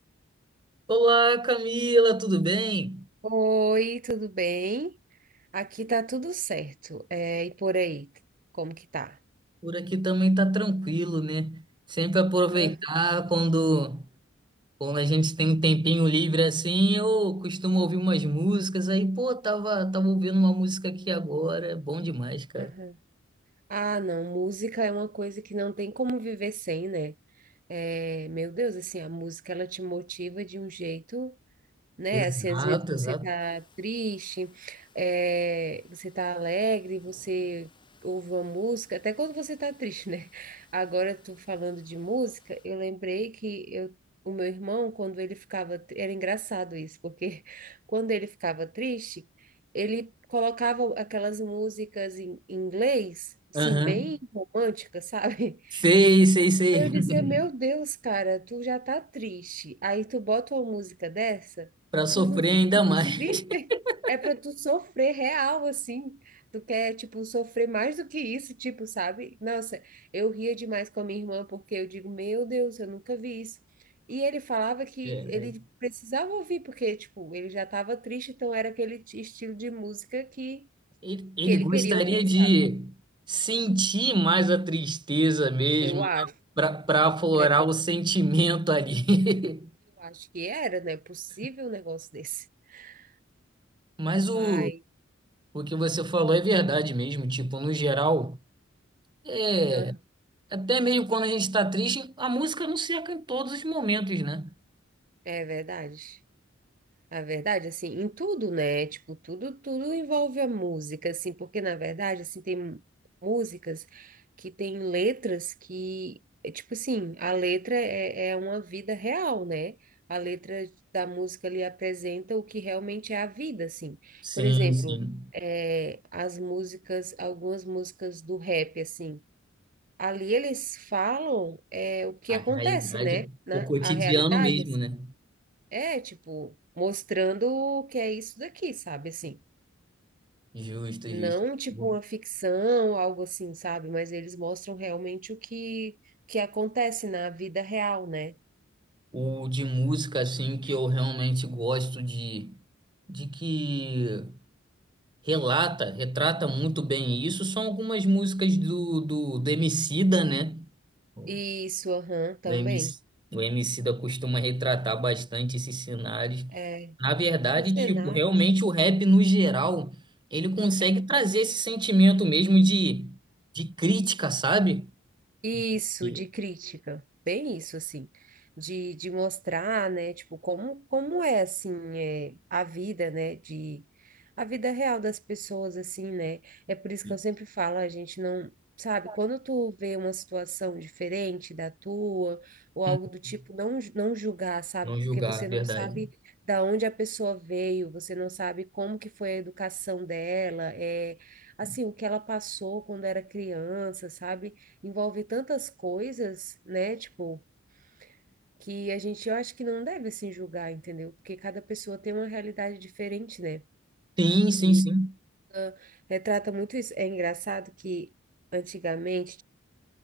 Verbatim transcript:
Olá, Camila, tudo bem? Oi, tudo bem? Aqui tá tudo certo. É, e por aí, como que tá? Por aqui também tá tranquilo, né? Sempre Ah, aproveitar quando, quando a gente tem um tempinho livre assim, eu costumo ouvir umas músicas aí, pô, tava, tava ouvindo uma música aqui agora, é bom demais, cara. aham. Ah, não, música é uma coisa que não tem como viver sem, né? É, meu Deus, assim, a música ela te motiva de um jeito, né? Assim, às vezes Exato, você exato. tá triste, é, você tá alegre, você ouve uma música, até quando você tá triste, né? Agora, tu falando de música, eu lembrei que eu, o meu irmão, quando ele ficava, tri- era engraçado isso, porque quando ele ficava triste, ele colocava aquelas músicas em inglês, assim, bem Aham. românticas, sabe? Sei, sei, Aí eu sei. dizia, meu Deus, cara, tu já tá triste. Aí tu bota uma música dessa, Pra tu não sofrer fica ainda mais. triste. É pra tu sofrer real, assim. Tu quer, tipo, sofrer mais do que isso, tipo, sabe? Nossa, eu ria demais com a minha irmã, porque eu digo, meu Deus, eu nunca vi isso. E ele falava que É, ele precisava ouvir, porque, tipo, ele já tava triste, então era aquele t- estilo de música que, ele, que ele ele queria gostaria ouvir, sabe? de sentir mais a tristeza Eu mesmo, acho. para aflorar o sentimento ali. Eu acho que era, né? Possível um negócio desse. Mas o, Ai, o que você falou é verdade mesmo. Tipo, no geral, é, aham, até mesmo quando a gente está triste, a música não cerca em todos os momentos, né? é verdade. É verdade, assim, em tudo, né? Tipo, tudo, tudo envolve a música, assim, porque na verdade, assim, tem músicas que tem letras que, é, tipo assim, a letra é, é uma vida real, né? A letra da música ali apresenta o que realmente é a vida, assim. Por Sim, exemplo, sim. é, as músicas, algumas músicas do rap, assim. Ali eles falam é, o que A acontece, né? realidade, o Na, a cotidiano realidade, mesmo, assim. né? É, tipo, mostrando o que é isso daqui, sabe, assim. Justo, justo. Não, tipo, uma ficção, algo assim, sabe? Mas eles mostram realmente o que, que acontece na vida real, né? O de música, assim, que eu realmente gosto de, de que relata, retrata muito bem isso, são algumas músicas do, do, do Emicida, né? Isso, aham, O também. MC, o Emicida costuma retratar bastante esses cenários. É, Na os verdade, tipo, cenários. realmente o rap no geral, ele consegue trazer esse sentimento mesmo de, de crítica, sabe? Isso, de E- crítica. Bem isso, assim. De, de mostrar, né, tipo, como, como é, assim, é, a vida, né, de... A vida real das pessoas, assim, né? É por isso que eu sempre falo, a gente não... Sabe, quando tu vê uma situação diferente da tua, ou algo do tipo, não, não julgar, sabe? Não Porque julgar, você não verdade. sabe da onde a pessoa veio, você não sabe como que foi a educação dela, é, assim, o que ela passou quando era criança, sabe? Envolve tantas coisas, né? Tipo, que a gente, eu acho que não deve assim julgar, entendeu? Porque cada pessoa tem uma realidade diferente, né? Sim, sim, E sim. retrata muito isso. É engraçado que antigamente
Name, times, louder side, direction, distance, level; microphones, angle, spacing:
voice 1, 0.9-3.1 9.6-11.6 11.9-14.0 14.8-22.7 32.1-33.3 53.5-54.1 55.8-57.3 61.9-63.4 63.7-64.1 75.1-75.5 81.0-82.9 83.3-86.3 86.6-89.7 94.0-94.7 95.5-98.4 99.2-99.9 100.5-104.5 124.2-125.3 132.3-133.2 133.5-135.1 140.5-141.3 149.1-152.6 153.1-154.3 155.3-160.7 161.2-161.3 162.5-162.9 163.3-166.5 167.0-170.0 170.3-173.2 173.5-174.9 176.0-176.2 187.0-187.1 189.1-189.2 192.9-193.0 194.8-196.1 201.6-201.7 214.2-215.1, right 2 dB, 25° right, 1.2 m, -25 dB
voice 2, 3.2-5.0 5.5-8.1 8.6-9.2 12.5-12.7 22.6-23.0 23.7-27.1 27.7-31.3 32.0-32.8 33.0-37.7 38.0-43.9 44.3-49.2 49.7-55.8 56.7-61.7 62.1-62.4 62.9-63.7 64.1-73.6 74.1-80.7 81.4-82.5 85.8-86.3 87.4-87.5 90.0-93.1 94.3-94.8 99.7-99.9 105.3-106.2 107.1-112.8 113.2-116.2 116.4-119.8 120.1-125.0 125.3-129.2 130.0-134.5 135.7-139.4 141.1-145.9 146.3-148.3 150.7-150.8 161.3-162.9 166.5-167.0 167.5-168.3 170.8-171.0 175.4-188.5 188.8-196.1 196.5-207.4 208.0-208.1 208.6-213.6 214.6-214.8 215.5-218.1 218.5-219.4, right 3 dB, 45° right, 0.9 m, -31 dB
sound 1, 33.4-42.7, left 3 dB, 25° left, 6.9 m, -60 dB
head